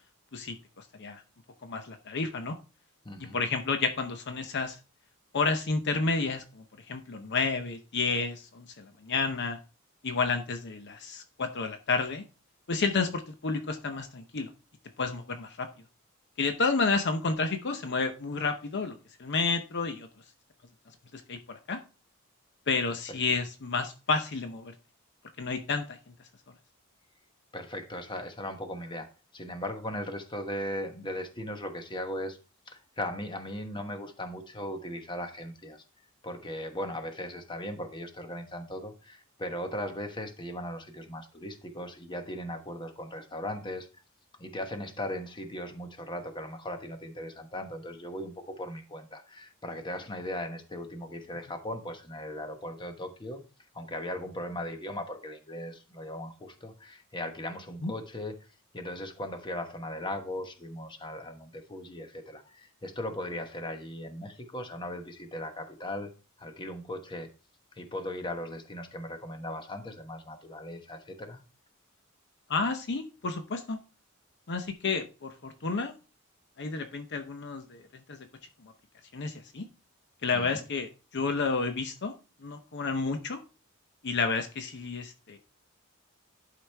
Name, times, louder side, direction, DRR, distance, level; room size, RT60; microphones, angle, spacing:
voice 1, 1.6-2.5 3.3-4.8 5.3-9.6 10.0-12.2 12.7-14.5 15.0-15.7 16.4-18.9 19.2-20.1 21.1-21.8 22.7-24.7 25.4-26.0 57.8-57.9 72.5-73.8 74.5-75.9 76.6-78.2 79.1-79.7 80.2-82.1 82.4-83.4 84.0-85.4, left 4 dB, 55° left, 7 dB, 0.7 m, -30 dB
voice 2, 3.0-3.4 27.5-29.1 29.3-32.4 32.7-35.8 36.2-43.9 44.4-53.4 53.7-58.4 58.7-66.1 66.4-67.3 67.8-71.4 80.3-80.6, left 1 dB, 20° left, 6 dB, 1.1 m, -38 dB
11.5 x 4.9 x 3.4 m, 0.33 s
head